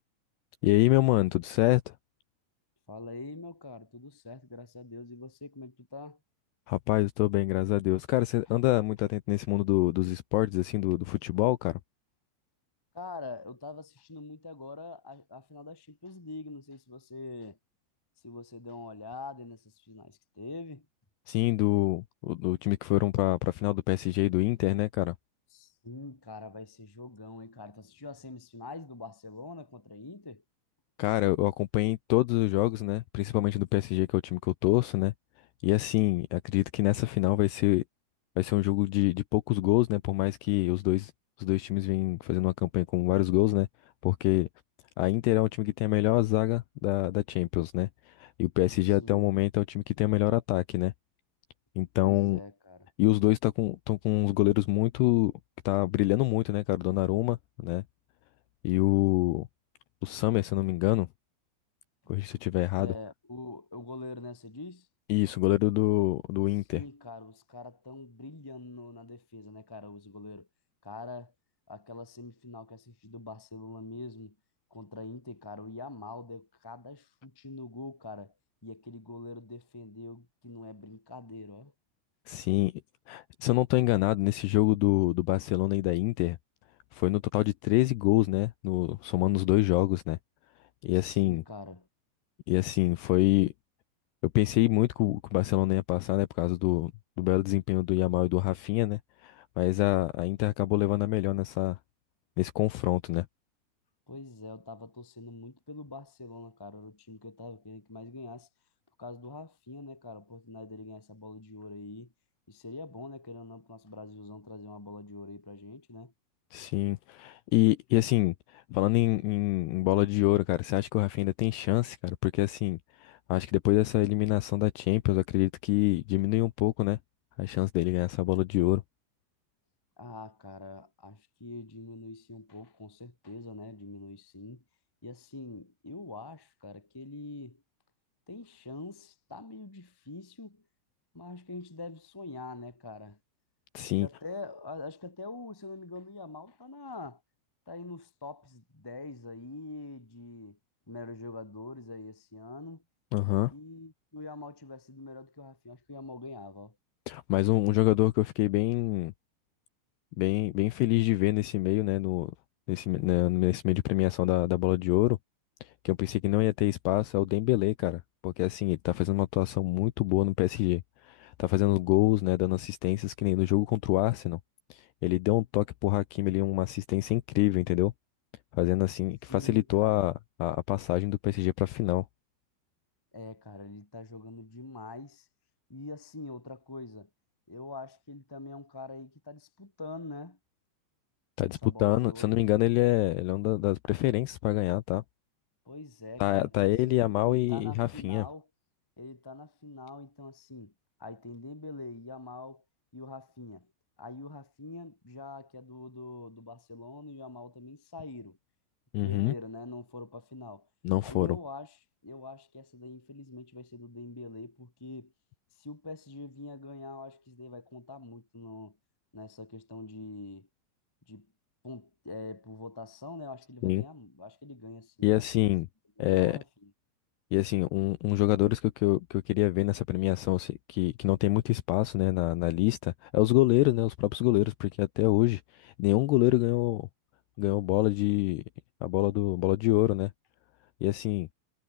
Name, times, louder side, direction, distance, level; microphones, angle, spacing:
voice 1, 0.6-1.9 6.7-11.8 21.3-25.2 31.0-35.1 35.6-37.8 38.4-41.1 41.4-43.7 44.0-44.5 45.0-50.9 51.8-52.4 53.0-55.3 55.7-57.8 58.6-59.5 60.0-61.1 62.1-62.9 65.1-66.8 82.3-82.7 83.1-86.4 86.9-90.2 90.8-91.4 92.5-93.5 94.4-96.9 97.2-101.8 102.4-103.3 116.5-127.0 127.4-128.8 143.7-144.1 153.1-153.5 157.1-159.1 160.2-162.3 162.7-165.2 165.6-174.4 174.7-177.9 178.5-180.1 180.4-182.1 191.4-195.0 196.2-198.3 208.9-209.3 210.8-211.4 223.6-223.8 225.0-225.7 226.0-226.4 227.3-236.9 237.4-238.4 238.8-240.1 240.8-241.3, left 19 dB, 85° left, 2.4 m, -26 dB
voice 2, 2.9-6.2 12.9-17.6 18.2-20.8 25.5-30.4 48.9-49.2 52.0-52.9 62.0-62.1 62.8-64.9 66.7-70.5 70.8-71.3 71.7-74.3 74.7-78.3 78.6-81.7 90.9-91.9 104.1-108.5 109.0-112.1 112.5-116.1 130.0-134.6 135.0-137.6 138.3-140.6 141.1-143.2 143.8-147.2 147.6-150.6 150.9-152.8 153.4-156.7 179.3-180.0 183.1-185.3 185.7-187.1 187.5-190.4 191.6-192.3 195.6-198.5 199.0-200.7 201.0-202.6 202.9-203.7 204.0-208.4 209.0-210.7 211.0-215.1 215.6-218.8 219.1-220.5 221.1-221.3 221.6-225.5 226.0-226.7, left 3 dB, 25° left, 0.4 m, -44 dB
omnidirectional pair, 5.5 m